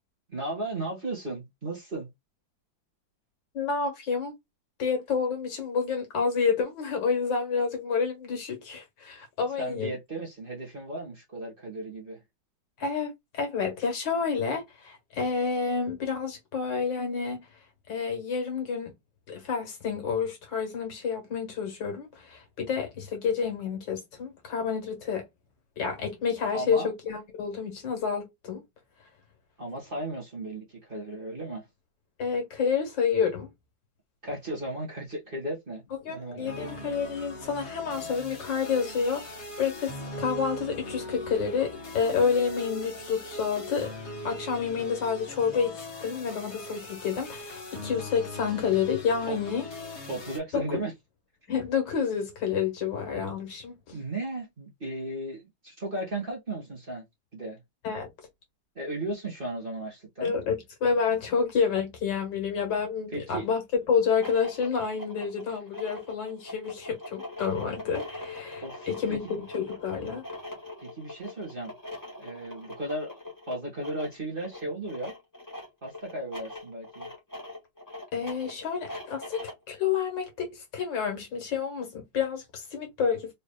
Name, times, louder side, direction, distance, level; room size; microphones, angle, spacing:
voice 1, 0.3-2.1 9.6-12.2 26.5-26.9 29.6-31.7 34.2-36.9 49.3-49.4 50.1-50.9 53.9-57.0 57.3-57.6 58.7-60.3 63.1-63.5 68.6-69.4 70.8-71.7 72.2-73.2 73.5-75.1 75.8-77.1, right 1 dB, 30° right, 1.5 m, -35 dB
voice 2, 3.5-4.3 4.8-10.0 12.8-17.5 17.9-18.9 19.3-25.3 25.8-28.6 32.2-33.5 35.9-43.9 44.2-49.7 50.5-50.8 51.5-54.0 57.8-58.1 60.2-63.6 63.9-70.2 78.1-83.3, left 6 dB, 65° left, 2.0 m, -29 dB
sound 1, 36.5-50.4, left 1 dB, 40° left, 1.3 m, -40 dB
sound 2, 64.0-79.7, left 2 dB, 10° left, 1.4 m, -42 dB
4.2 x 3.1 x 2.2 m
omnidirectional pair, 2.1 m